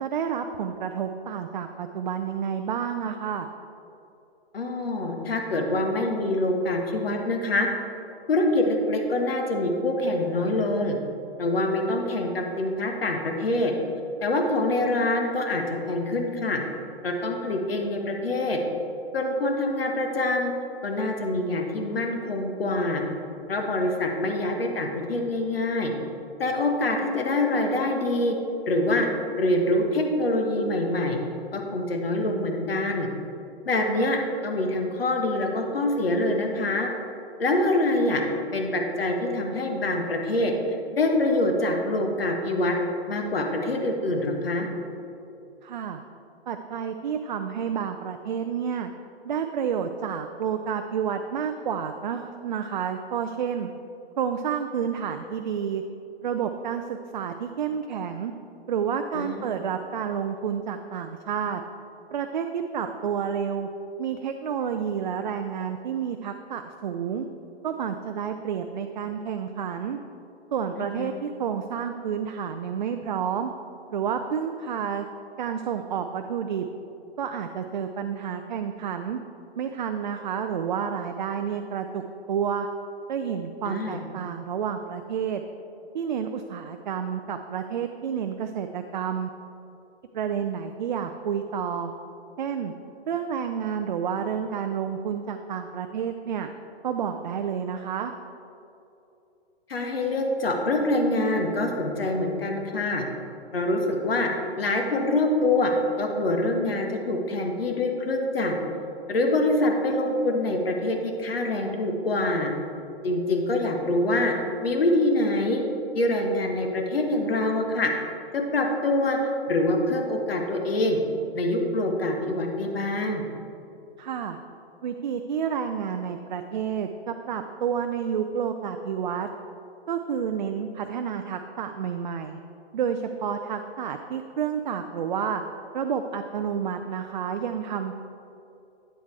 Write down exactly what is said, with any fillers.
จะได้รับผลกระทบต่างจากปัจจุบันยังไงบ้างอะค่ะอ้อถ้าเกิดว่าไม่มีโรงกลั่นที่วัดนะคะธุรกิจเล็กๆก็น่าจะมีคู่แข่งน้อยลงเพราะว่าไม่ต้องแข่งกับสินค้าต่างประเทศแต่ว่าของในร้านก็อาจจะแพงขึ้นค่ะเราต้องผลิตเองในประเทศส่วนคนทำงานประจำก็น่าจะมีงานที่มั่นคงกว่าเพราะบริษัทไม่ย้ายไปต่างประเทศง่ายๆแต่โอกาสที่จะได้รายได้ดีหรือว่าเรียนรู้เทคโนโลยีใหม่ๆก็คงจะน้อยลงเหมือนกัน แบบเนี้ยก็มีทั้งข้อดีแล้วก็ข้อเสียเลยนะคะ แล้วอะไรอ่ะเป็นปัจจัยที่ทำให้บางประเทศได้ประโยชน์จากโลกาภิวัตน์มากกว่าประเทศอื่นๆหรอคะ ค่ะปัจจัยที่ทำให้บางประเทศเนี่ยได้ประโยชน์จากโลกาภิวัตน์มากกว่าก็นะคะก็เช่นโครงสร้างพื้นฐานที่ดีระบบการศึกษาที่เข้มแข็งหรือว่าการเปิดรับการลงทุนจากต่างชาติประเทศที่ปรับตัวเร็วมีเทคโนโลยีและแรงงานที่มีทักษะสูงก็มักจะได้เปรียบในการแข่งขันส่วนประเทศที่โครงสร้างพื้นฐานยังไม่พร้อม หรือว่าพึ่งพาการส่งออกวัตถุดิบก็อาจจะเจอปัญหาแข่งขันไม่ทันนะคะหรือว่ารายได้เนี่ยกระจุกตัวได้เห็นความแตกอ่า ต่างระหว่างประเทศที่เน้นอุตสาหกรรมกับประเทศที่เน้นเกษตรกรรมมีประเด็นไหนที่อยากคุยต่อเช่นเรื่องแรงงานหรือว่าเรื่องการลงทุนจากต่างประเทศเนี่ยก็บอกได้เลยนะคะ ถ้าให้เลือกเจาะเรื่องแรงงานก็สนใจเหมือนกันค่ะเรารู้สึกว่าหลายคนรอบตัวก็กลัวเรื่องงานจะถูกแทนที่ด้วยเครื่องจักรหรือบริษัทไปลงทุนในประเทศที่ค่าแรงถูกกว่าจริงๆก็อยากรู้ว่ามีวิธีไหนที่แรงงานในประเทศอย่างเราอะค่ะจะปรับตัวหรือว่าเพิ่มโอกาสตัวเองในยุคโลกาภิวัตน์ได้บ้างค่ะวิธีที่แรงงานในประเทศจะปรับตัวในยุคโลกาภิวัตน์ก็คือเน้นพัฒนาทักษะใหม่ๆโดยเฉพาะทักษะที่เครื่องจักรหรือว่าระบบอัตโนมัตินะคะยังทำ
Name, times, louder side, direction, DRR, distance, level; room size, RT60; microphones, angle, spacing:
voice 1, 0.0-3.5 45.6-46.0 46.5-48.9 49.2-53.7 54.2-55.8 56.2-58.3 58.7-61.6 62.1-63.7 64.0-67.3 67.6-70.0 70.5-73.5 73.9-75.1 75.4-76.7 77.2-79.2 79.6-82.0 82.3-82.7 83.1-85.4 85.9-89.3 90.1-91.9 92.4-92.7 93.1-96.5 96.8-98.1 124.0-124.4 124.8-129.3 129.9-132.4 132.7-135.4 135.7-137.9, right 7 dB, 50° right, 6 dB, 0.4 m, -30 dB
voice 2, 4.5-7.7 8.3-10.9 11.4-13.7 14.2-16.6 17.0-18.6 19.1-20.5 20.8-23.0 23.5-25.9 26.4-28.3 28.7-29.1 29.4-31.2 31.5-33.1 33.6-36.9 37.4-38.2 38.5-40.5 40.9-42.7 43.1-44.7 59.1-59.4 70.8-71.1 83.6-84.0 99.7-103.0 103.5-104.3 104.6-105.7 106.0-108.6 109.1-112.5 113.0-114.3 114.6-115.6 115.9-117.9 118.3-119.2 119.5-121.0 121.3-123.2, left 2 dB, 65° left, 3 dB, 1.3 m, -25 dB
9.1 x 7.9 x 3.3 m, 2.8 s
figure-of-eight pair, 125°, 32 cm